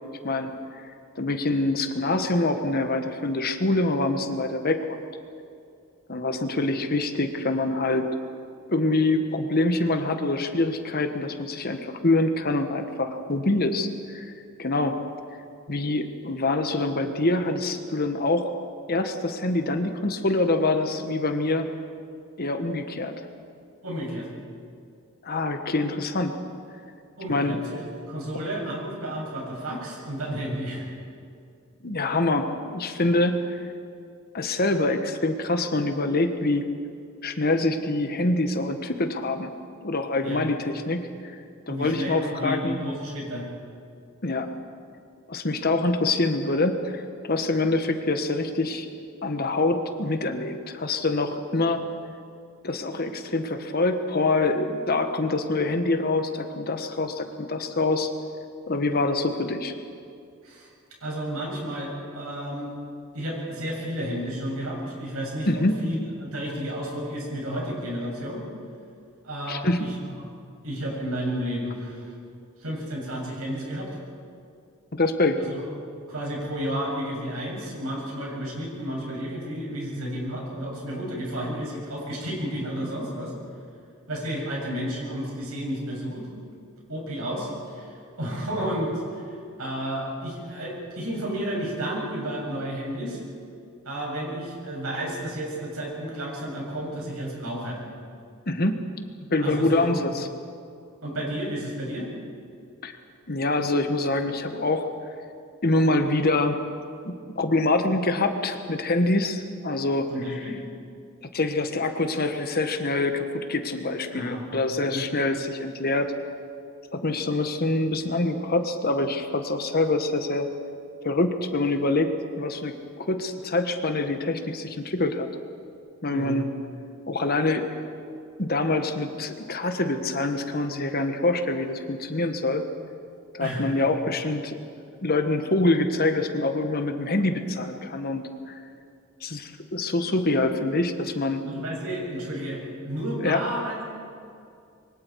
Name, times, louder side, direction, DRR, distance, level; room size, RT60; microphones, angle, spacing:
voice 1, 1.1-5.0 6.1-8.1 8.7-14.3 14.6-15.0 15.7-18.5 18.9-21.7 22.4-23.1 25.2-26.4 27.3-27.6 31.8-33.6 34.3-36.7 37.2-39.5 39.8-41.3 41.7-42.8 44.2-44.5 45.3-48.9 49.2-51.8 52.6-58.1 58.7-59.7 65.5-65.8 69.5-69.8 74.9-75.4 98.5-98.8 99.3-100.1 102.8-102.9 103.3-104.9 105.6-106.6 107.0-110.1 111.3-116.1 116.9-120.5 121.0-122.1 122.4-125.3 126.0-126.5 127.1-127.7 128.4-132.6 133.3-134.6 135.0-138.6 139.2-141.4 143.2-143.4, left 2 dB, 45° left, 7 dB, 1.4 m, -25 dB
voice 2, 23.8-24.3 27.2-30.9 40.2-40.4 41.7-43.5 60.4-60.7 61.0-62.7 63.1-66.0 66.2-68.4 69.2-69.9 70.6-72.1 72.6-73.9 75.4-75.6 76.1-83.3 84.1-86.3 86.9-93.2 93.9-97.8 99.4-99.9 101.0-102.1 110.1-110.6 114.1-114.6 114.9-115.0 126.1-126.4 133.4-133.7 141.5-143.9, equal, 80° right, -2 dB, 7.3 m, -32 dB
26.0 x 23.5 x 4.7 m, 2.4 s
head